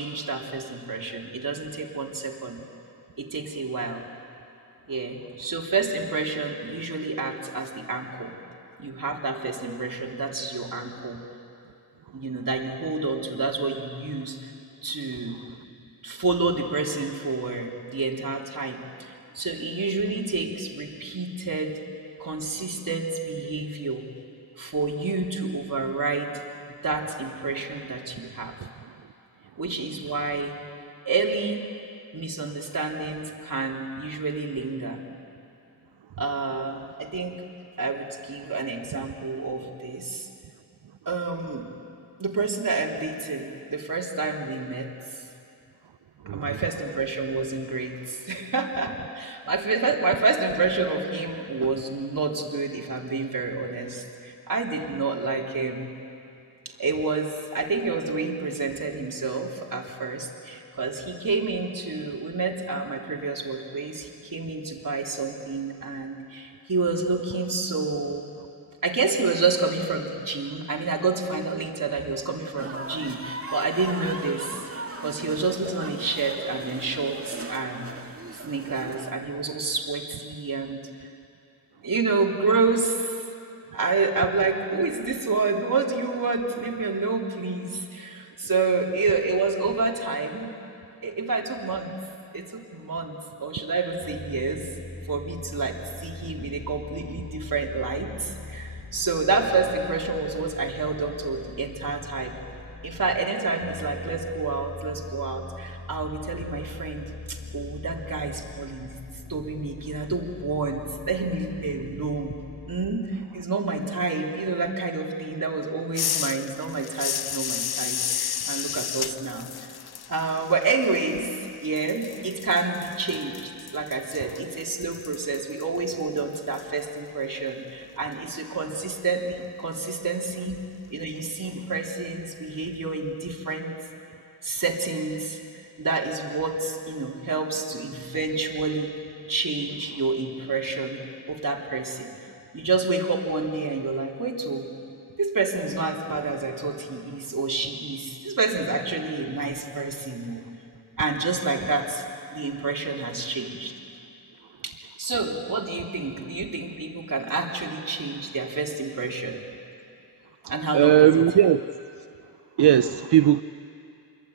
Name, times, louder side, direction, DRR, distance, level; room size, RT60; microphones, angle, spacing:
voice 1, 0.0-2.6 3.2-4.0 4.9-8.3 8.8-11.2 12.1-14.5 14.8-15.4 16.0-21.7 22.2-24.1 24.6-26.4 26.8-28.6 29.6-30.6 31.0-31.7 32.1-35.0 36.2-37.3 37.8-40.3 41.0-41.6 42.2-44.9 46.3-55.9 56.8-68.3 68.8-74.6 75.0-78.0 78.4-80.8 81.8-83.2 83.7-90.5 91.0-91.9 92.3-94.7 95.1-95.7 96.0-102.4 102.8-112.4 112.7-119.5 120.1-121.3 121.6-130.6 130.9-133.8 134.4-135.4 135.8-138.9 139.3-141.0 141.3-142.1 142.5-144.7 145.2-150.4 151.0-152.0 152.3-153.7 154.6-154.7 155.0-159.4 160.5-161.1, right 4 dB, 55° right, -1 dB, 3.5 m, -28 dB
voice 2, 46.2-46.6 93.6-93.7 160.4-161.6 162.6-163.4, right 11 dB, 85° right, 11 dB, 0.6 m, -19 dB
sound 1, 72.6-79.1, right 2 dB, 35° right, 2.2 m, -38 dB
sound 2, 94.0-103.2 103.6-112.8, left 2 dB, 45° left, 4.2 m, -41 dB
sound 3, 115.9-121.5 121.8-126.6, left 9 dB, 65° left, 0.7 m, -32 dB
28.0 x 22.5 x 9.6 m, 2.6 s
wide cardioid pair, 80°, 40 cm